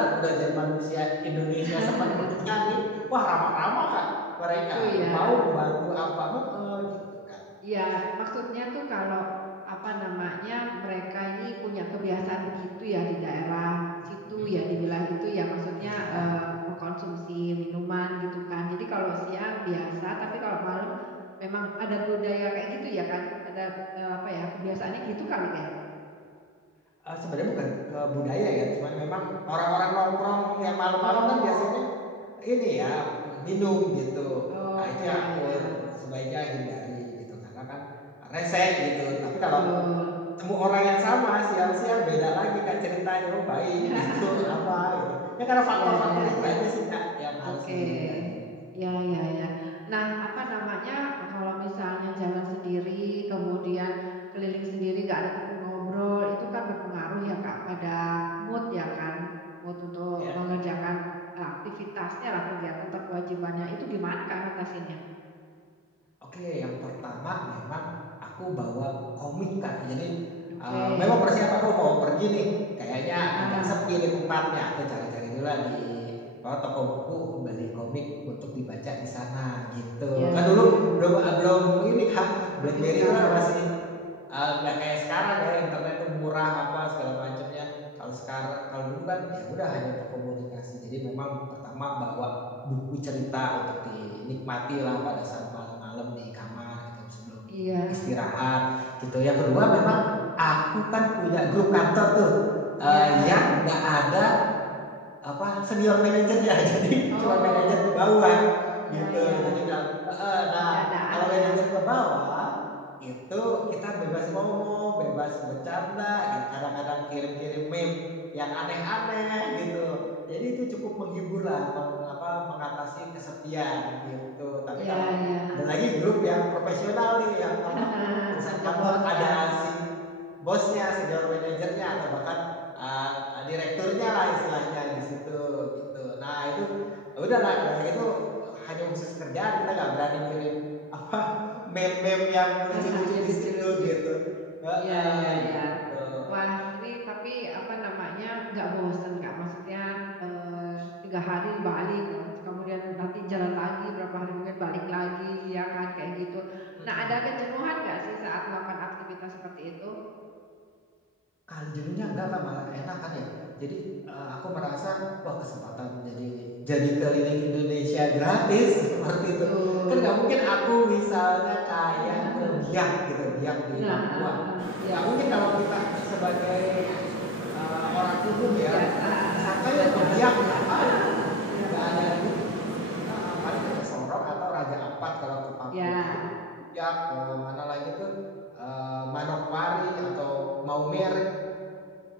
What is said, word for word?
udah jadi manusia Indonesia seperti ini, wah ramah-ramah Kak mereka, Iya. mau bantu apa heeh, gitu kan. Iya, maksudnya tuh kalau, apa namanya, mereka ini punya kebiasaan begitu ya di daerah situ ya, di wilayah itu ya, maksudnya, Iya. eee, mengkonsumsi minuman gitu kan. Jadi kalau siang biasa, tapi kalau malam memang ada budaya kayak gitu ya kan? Ada, eee, apa ya, kebiasaannya gitu kali ya? Eee, sebenarnya bukan, eee, budaya ya, cuman memang orang-orang nongkrong yang malam-malam kan biasanya Oh. ini ya, minum gitu. Nah Oh, itu yang iya aku iya. sebaiknya hindari gitu, karena kan rese gitu. Tapi kalau Betul. ketemu orang yang sama siang-siang beda lagi Kak ceritanya, oh baik gitu, apa gitu. Ya karena Iya faktor-faktor iya itu iya. aja sih Kak yang harus Oke. dihindari. Ya ya ya. Nah, apa namanya, kalau misalnya jalan sendiri, kemudian keliling sendiri, nggak ada teman ngobrol, itu kan berpengaruh ya Kak pada mood ya kan? Mood untuk Iya. mengerjakan, eee, aktivitasnya lah, kegiatan atau kewajibannya, itu gimana Kak ngatasinnya? Oke, yang pertama memang aku bawa komik Kak. Jadi, eee, memang Oke. persiapan, oh mau pergi nih, kayaknya agak Heeh. sepi nih tempatnya, aku cari-cari dulu lah di oh toko buku, beli komik untuk dibaca di sana, gitu. Iya Kan dulu iya. belum, eee, belum ini Kak, Masih BlackBerry itu kan susah. masih, eee, nggak kayak sekarang ya, internet tuh murah, apa segala macemnya. Kalau sekara kalau dulu kan ya udah hanya untuk komunikasi. Jadi memang pertama bawa buku cerita untuk dinikmati lah pada saat malam-malam di kamar gitu, sebelum Iya. istirahat gitu. Yang kedua memang aku kan punya grup kantor tuh, eee, Iya. yang nggak ada, apa, senior manajernya, jadi cuma manajer di Oh. bawah Iya gitu. iya. Jadi kan heeh, nah kalau Pendanaan ya? manajer ke bawah, itu kita bebas ngomong, bebas bercanda, gitu. Kadang-kadang kirim-kirim meme yang aneh-aneh gitu. Jadi itu cukup menghibur lah, meng apa, mengatasi kesepian gitu. Tapi Iya kalau ada iya. lagi grup yang profesional nih, yang apa, urusan Ada kantor ada bosnya. si bosnya, senior manajernya, atau bahkan, eee, direkturnya lah istilahnya di situ, gitu. Nah itu, ya udahlah kalau yang itu hanya khusus kerjaan, kita nggak berani ngirim, apa, meme-meme yang lucu-lucu Yang di situ lucu-lucu. gitu. Iya iya Heeh, iya. gitu. Wah, ini tapi, apa namanya, nggak bosen Kak? Maksudnya, eee, tiga hari balik, terus kemudian nanti jalan lagi, berapa hari kemudian balik lagi, ya kan, kayak gitu. Nah, ada Mhm. kejenuhan nggak sih saat melakukan aktivitas seperti itu? Kali jenuhnya enggak Kak, malah enak kan ya. Jadi, eee, aku merasa, wah kesempatan jadi jadi keliling Indonesia gratis, seperti itu. Kan nggak Betul. mungkin aku misalnya kayak ke Biak gitu, Biak di Nah, Papua. heeh heeh, iya Nggak mungkin iya. kalau kita sebagai, eee, orang umum ya, Biasa, santai ya ke jalan-jalan Biak, ya. ngapain gitu, Iya nggak ada betul. ini heeh, paling ke Sorong atau Raja Ampat kalau ke Papua itu, Iya. Biak, ke mana lagi tuh, eee, Manokwari atau Maumere.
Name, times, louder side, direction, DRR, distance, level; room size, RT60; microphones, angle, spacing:
voice 1, 0.0-4.1 4.4-6.9 7.3-7.4 14.3-14.5 15.9-16.3 27.0-31.8 32.4-34.5 34.8-37.8 38.3-39.7 40.4-48.4 60.2-60.3 66.3-67.9 68.2-70.2 70.6-72.5 72.8-76.1 76.4-83.7 84.3-87.7 88.0-92.3 92.6-97.5 97.9-102.4 102.8-104.4 105.2-110.8 111.1-112.5 113.0-118.0 118.3-120.0 120.3-125.1 125.5-127.9 128.3-129.9 130.4-132.4 132.8-136.7 137.1-140.6 140.9-144.2 144.6-145.6 145.9-146.3 156.8-157.1 161.5-163.3 163.6-169.5 169.9-174.4 174.9-177.1 177.5-181.0 181.7-182.3 183.1-186.0 186.7-188.1 188.6-191.2, equal, 10° left, -6 dB, 1.5 m, -27 dB
voice 2, 1.6-2.4 4.5-5.4 7.6-9.3 9.6-21.1 21.4-25.7 31.0-31.7 34.5-35.8 39.6-40.2 43.8-44.8 45.7-46.7 47.4-48.4 48.7-59.3 59.6-65.0 70.5-71.3 73.2-73.8 80.1-80.9 82.8-83.5 97.5-98.1 102.9-103.5 107.1-107.8 108.9-109.7 110.7-111.8 124.8-125.7 127.7-129.5 142.7-144.0 144.8-145.8 146.3-160.0 169.4-170.2 171.9-172.7 173.7-175.0 178.7-182.2 185.7-186.3, right 1 dB, 40° right, -1 dB, 0.7 m, -31 dB
sound 1, 174.6-183.8, right 1 dB, 60° right, 1.3 m, -32 dB
11.5 x 7.8 x 2.7 m, 2.2 s
head